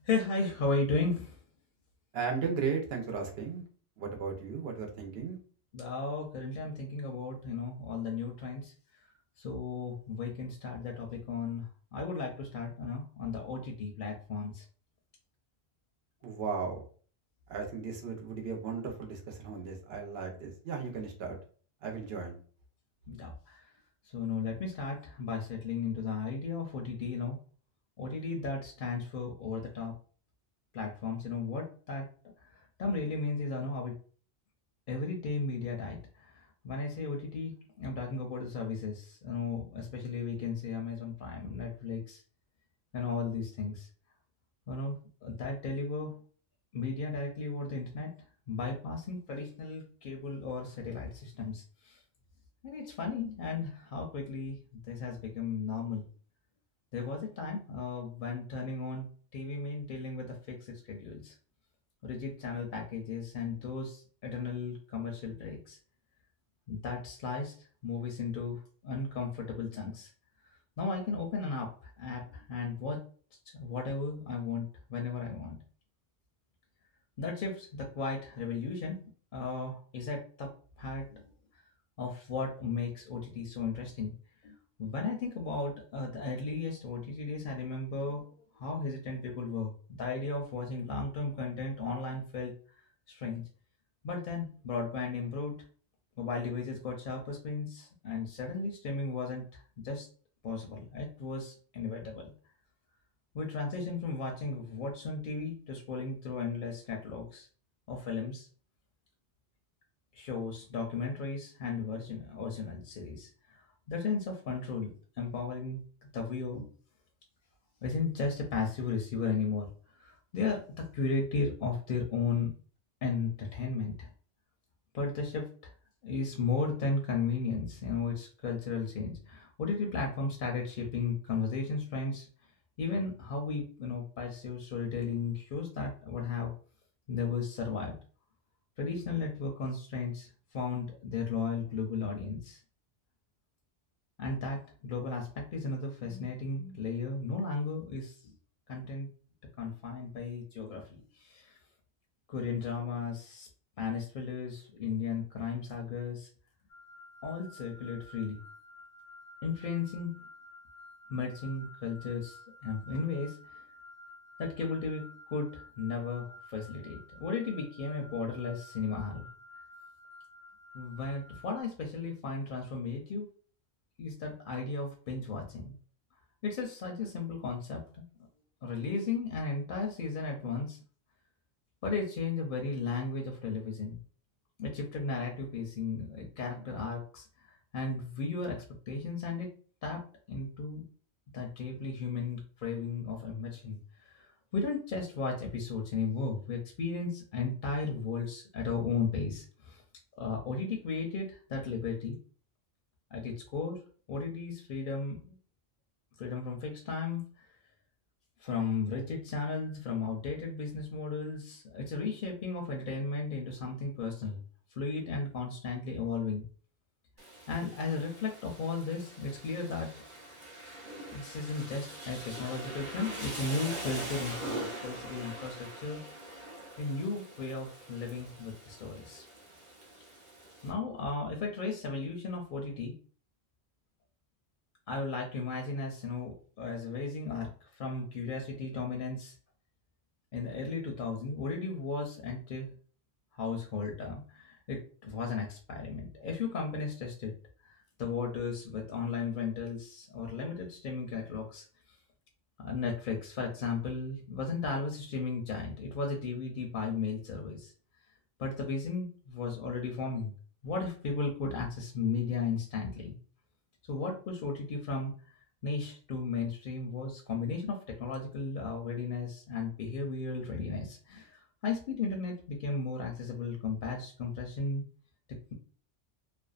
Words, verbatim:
Hey, hi, how are you doing? I'm doing great. Thanks for asking. What about you? What you're thinking? Now, currently, I'm thinking about you know all the new trends. So we can start the topic on. I would like to start you know on the O T T platforms. Wow. I think this would, would be a wonderful discussion on this. I like this. Yeah, you can start. I will join. Yeah. So you know, let me start by settling into the idea of O T T. You know, O T T that stands for over the top platforms. You know what that term really means is you know how it everyday media diet. When I say O T T, I'm talking about the services. You know, especially we can say Amazon Prime, Netflix, and all these things you know that deliver media directly over the internet bypassing traditional cable or satellite systems. And it's funny and how quickly this has become normal. There was a time uh, when turning on TV meant dealing with the fixed schedules, rigid channel packages, and those eternal commercial breaks that sliced movies into uncomfortable chunks. Now I can open an app app and watch whatever I want whenever I want. That shifts the quiet revolution uh, is at the heart of what makes O T T so interesting. When I think about uh, the earliest O T T days, I remember how hesitant people were. The idea of watching long term content online felt strange. But then broadband improved, mobile devices got sharper screens, and suddenly streaming wasn't just possible, it was inevitable. We transitioned from watching what's on T V to scrolling through endless catalogs of films, shows, documentaries, and virgin, original series. The sense of control, empowering the viewer, isn't just a passive receiver anymore. They are the curator of their own entertainment. But the shift is more than convenience, you know, it's cultural change. O T T platforms started shaping conversation trends, even how we, you know, passive storytelling shows that would have never survived. Traditional network constraints found their loyal global audience. And that global aspect is another fascinating layer. No longer is content confined by geography. Korean dramas, Spanish thrillers, Indian crime sagas all circulate freely, influencing merging cultures uh, in ways that cable T V could never facilitate. O T T became a borderless cinema hall. But what I especially find transformative is that idea of binge watching. It's a, such a simple concept. Releasing an entire season at once, but it changed the very language of television. It shifted narrative pacing, uh, character arcs, and viewer expectations, and it tapped into that deeply human craving of immersion. We don't just watch episodes anymore, we experience entire worlds at our own pace. Uh, O T T created that liberty. At its core, O T T is freedom freedom from fixed time, from rigid channels, from outdated business models. It's a reshaping of entertainment into something personal, fluid, and constantly evolving. And as a reflect of all this, it's clear that this isn't just a technological trend, it's a new culture, cultural infrastructure, a new way of living with the stories. Now, uh, if I trace evolution of O T T, I would like to imagine as you know as a rising arc from curiosity dominance in the early two thousands. O T T was a household term. It was an experiment. A few companies tested the waters with online rentals or limited streaming catalogs. Uh, Netflix, for example, wasn't always a streaming giant. It was a D V D by mail service. But the vision was already forming. What if people could access media instantly? So what pushed O T T from niche to mainstream was combination of technological uh, readiness and behavioral readiness. High-speed internet became more accessible, compact compression, tech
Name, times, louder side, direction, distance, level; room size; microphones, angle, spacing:
voice 1, 0.0-1.4 5.7-8.7 9.4-14.6 23.1-23.6 24.1-27.4 28.0-29.9 30.7-32.1 32.5-34.0 34.9-42.2 42.9-43.9 44.7-45.0 45.2-46.2 46.7-48.1 48.5-52.0 52.6-56.1 56.9-59.1 59.3-61.3 62.0-65.8 66.7-67.5 67.8-70.1 70.8-73.0 73.5-75.6 77.2-79.0 79.3-80.5 80.8-81.3 82.0-84.1 84.4-88.3 88.5-92.5 93.1-93.4 94.0-95.5 96.2-100.1 100.4-102.3 103.3-107.5 107.9-108.5 110.1-113.6 113.9-115.8 116.1-116.7 117.8-119.7 120.0-122.5 123.0-124.1 124.9-125.7 126.0-132.3 132.8-136.5 137.1-137.9 138.8-142.6 144.2-148.2 148.7-149.1 149.6-151.6 152.3-153.5 153.8-156.3 157.2-158.4 159.4-160.1 161.1-163.4 164.4-169.3 170.7-173.3 174.0-175.8 176.4-178.0 178.6-180.8 181.8-184.0 184.6-187.3 187.7-189.5 189.8-190.0 190.3-190.8 191.3-193.8 194.1-194.3 194.5-199.8 200.2-202.2 203.1-203.8 204.1-205.4 206.2-207.5 208.4-214.4 214.8-216.4 217.5-219.9 221.1-226.0 226.8-229.3 230.6-232.9 234.9-239.3 240.3-242.7 243.3-247.3 247.6-251.7 252.6-257.7 258.4-260.3 260.6-263.1 263.9-265.1 265.6-274.8, left 4 dB, 60° left, 0.6 m, -35 dB
voice 2, 2.1-3.6 4.0-5.4 16.2-16.8 17.5-21.4 21.8-22.4, right 5 dB, 70° right, 0.9 m, -36 dB
sound 1, 156.7-171.6, left 2 dB, 85° left, 0.9 m, -52 dB
Rain, 217.2-230.7, right 1 dB, 40° right, 0.5 m, -43 dB
2.5 x 2.2 x 2.3 m
omnidirectional pair, 1.1 m